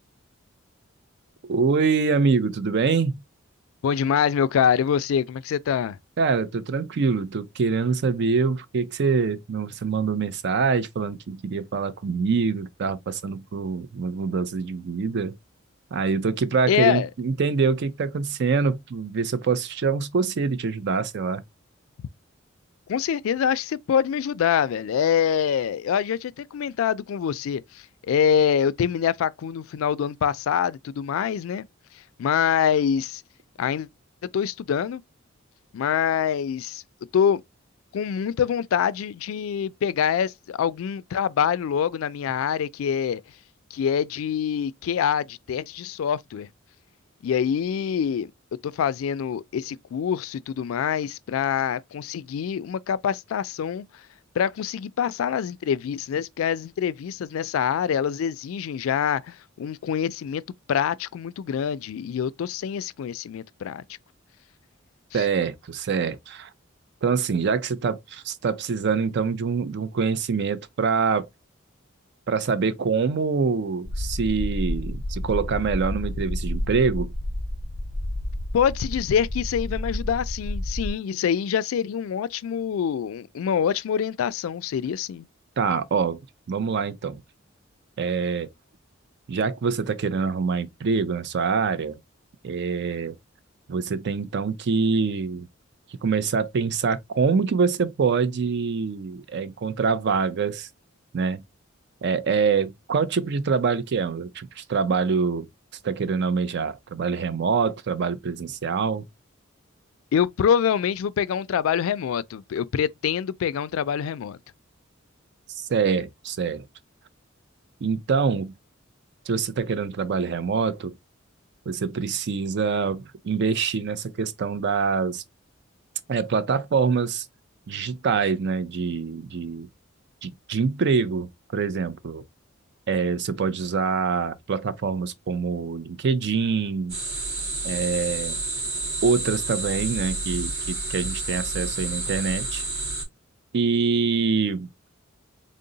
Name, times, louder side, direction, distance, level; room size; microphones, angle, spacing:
voice 1, 1.4-3.2 6.2-15.4 15.9-21.4 65.1-66.5 67.0-71.3 72.3-77.1 85.6-86.2 86.5-87.2 88.0-88.5 89.3-92.0 92.4-93.1 93.7-95.5 96.0-100.7 101.1-101.4 102.0-105.5 105.8-109.0 115.6-116.6 117.8-118.5 119.3-120.9 121.7-125.2 126.1-127.3 127.7-129.7 130.2-132.2 132.9-137.0 137.6-138.4 139.0-142.6 143.5-144.7, right 5 dB, 60° right, 0.4 m, -25 dB
voice 2, 3.8-6.0 16.7-17.1 22.9-31.7 32.2-33.2 33.6-33.9 34.2-35.0 35.7-36.8 37.1-37.4 37.9-43.2 43.7-46.5 47.2-48.3 48.6-53.9 54.4-60.4 60.7-63.8 78.5-85.3 110.1-114.4, left 8 dB, 85° left, 0.3 m, -25 dB
sound 1, 73.9-80.9, left 1 dB, 20° left, 0.4 m, -30 dB
sound 2, 136.9-143.0, right 2 dB, 35° right, 2.3 m, -30 dB
3.7 x 2.0 x 3.8 m
head